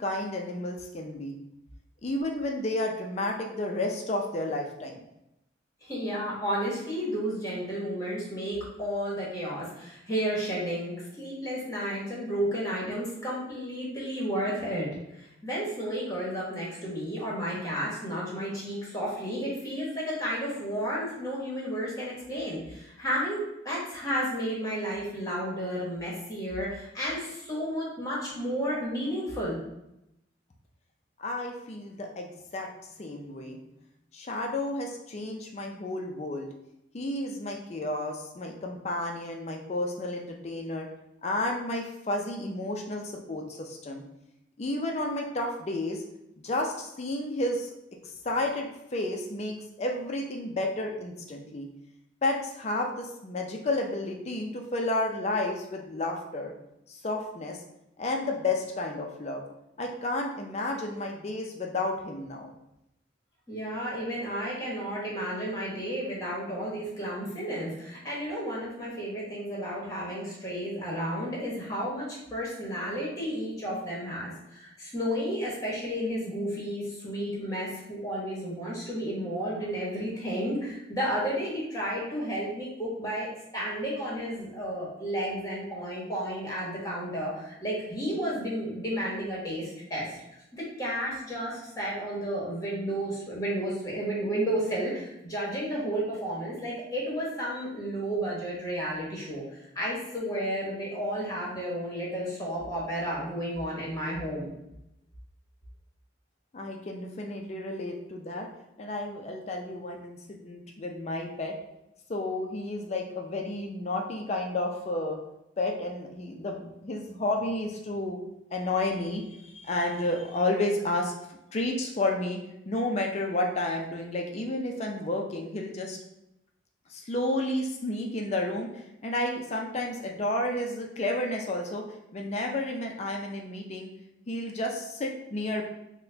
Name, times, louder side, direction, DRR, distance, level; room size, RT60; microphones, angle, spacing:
voice 1, 0.0-1.4 2.0-5.0 31.2-32.7 33.0-33.6 34.1-36.5 36.9-40.9 41.2-44.0 44.6-46.0 46.4-47.7 48.2-51.7 52.2-56.5 56.9-57.6 58.0-59.4 59.8-62.5 106.5-108.5 108.8-111.5 112.1-115.2 115.6-118.2 118.5-121.1 121.5-122.4 122.7-126.0 126.9-128.7 129.0-131.8 132.1-133.9 134.3-135.6, left 2 dB, 35° left, 1 dB, 0.4 m, -31 dB
voice 2, 5.8-29.6 63.5-83.3 83.5-90.2 90.5-99.4 99.7-104.5, equal, 20° left, -5 dB, 1.1 m, -32 dB
3.9 x 2.2 x 3.3 m, 0.86 s
head